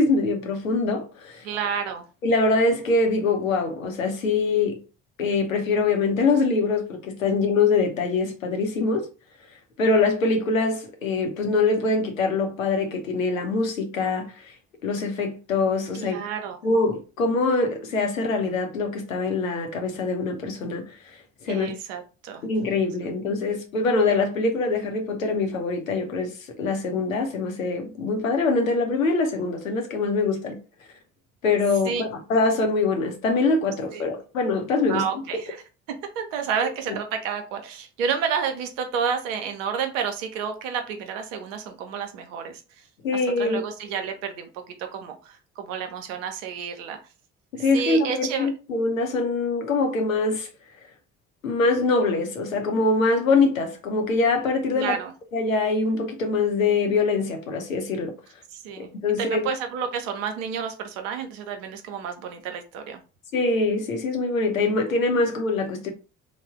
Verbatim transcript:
es medio profundo. Claro. Y la verdad es que digo: "Guau", o sea, sí, eh, prefiero obviamente los libros porque están llenos de detalles padrísimos, pero las películas, eh, pues, no le pueden quitar lo padre que tiene la música, los efectos, o sea, Claro. cómo cómo se hace realidad lo que estaba en la cabeza de una persona, se me hace Exacto. increíble. Entonces, pues, bueno, de las películas de Harry Potter, mi favorita, yo creo es la segunda, se me hace muy padre, bueno, entre la primera y la segunda son las que más me gustan, pero Sí. bueno, todas son muy buenas. También la cuatro, Sí. pero bueno, todas me Ah, gustan. okey. Ya sabes de qué se trata cada cual. Yo no me las he visto todas e en orden, pero sí creo que la primera y la segunda son como las mejores. Las otras luego Sí. sí ya le perdí un poquito como como la emoción a seguirla. Sí, es que Sí, la es primera y chévere. segunda son como que más más nobles, o sea, como más bonitas, como que ya a partir de la Claro. tercera ya hay un poquito más de violencia, por así decirlo. Sí, y también Entonces puede ser por lo que son más niños los personajes, entonces también es como más bonita la historia. Sí, sí, sí, es muy bonita y ma tiene más como la cuestión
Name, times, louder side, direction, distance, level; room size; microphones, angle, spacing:
voice 1, 0.0-1.5 2.2-4.8 5.2-9.1 9.8-14.5 14.8-16.2 16.6-21.2 21.4-21.7 22.4-30.6 31.4-35.1 43.0-43.6 47.5-50.5 51.4-54.9 55.3-58.2 58.8-59.5 63.3-65.9, left 3 dB, 85° left, 0.6 m, -24 dB
voice 2, 1.4-2.1 15.9-16.6 21.5-22.4 31.8-32.0 33.9-34.1 34.9-35.6 35.9-42.6 43.4-47.0 47.7-48.5 54.7-55.1 58.5-58.9 59.2-63.0, right 6 dB, 70° right, 0.7 m, -30 dB
3.2 x 2.1 x 3.5 m
figure-of-eight pair, 50°, 39 cm